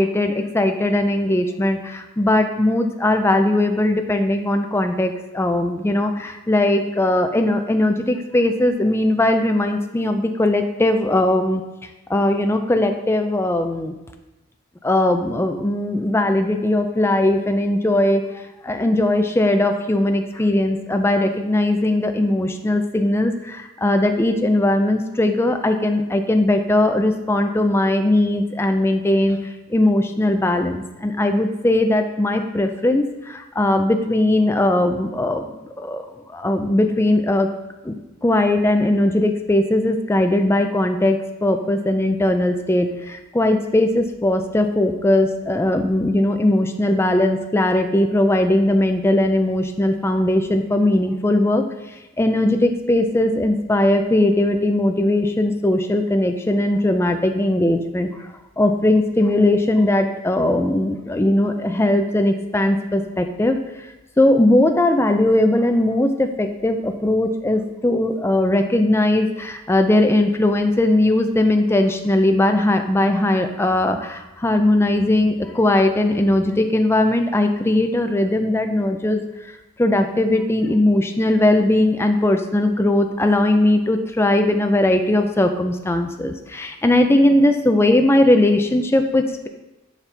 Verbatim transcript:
excited and engagement, but moods are valuable depending on context. Um, you know like uh, ener- energetic spaces meanwhile reminds me of the collective um, uh, you know collective um, um, um, validity of life and enjoy uh, enjoy shared of human experience. Uh, by recognizing the emotional signals uh, that each environment's trigger, i can i can better respond to my needs and maintain emotional balance. And I would say that my preference uh, between um, uh, uh, between uh, quiet and energetic spaces is guided by context, purpose, and internal state. Quiet spaces foster focus, um, you know, emotional balance, clarity, providing the mental and emotional foundation for meaningful work. Energetic spaces inspire creativity, motivation, social connection, and dramatic engagement, offering stimulation that um, you know helps and expands perspective. So both are valuable, and most effective approach is to uh, recognize uh, their influence and use them intentionally by hi- by hi- uh, harmonizing a quiet and energetic environment. I create a rhythm that nurtures productivity, emotional well-being, and personal growth, allowing me to thrive in a variety of circumstances. And I think in this way, my relationship with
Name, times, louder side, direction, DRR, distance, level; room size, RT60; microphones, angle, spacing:
voice 1, 0.0-11.6 12.1-13.9 14.8-29.4 29.7-36.1 36.3-37.5 37.8-51.6 52.2-58.1 58.6-63.6 64.2-79.2 79.8-89.5, left 1 dB, 10° left, 6 dB, 0.4 m, -19 dB
7.3 x 5.3 x 3.4 m, 1.0 s
head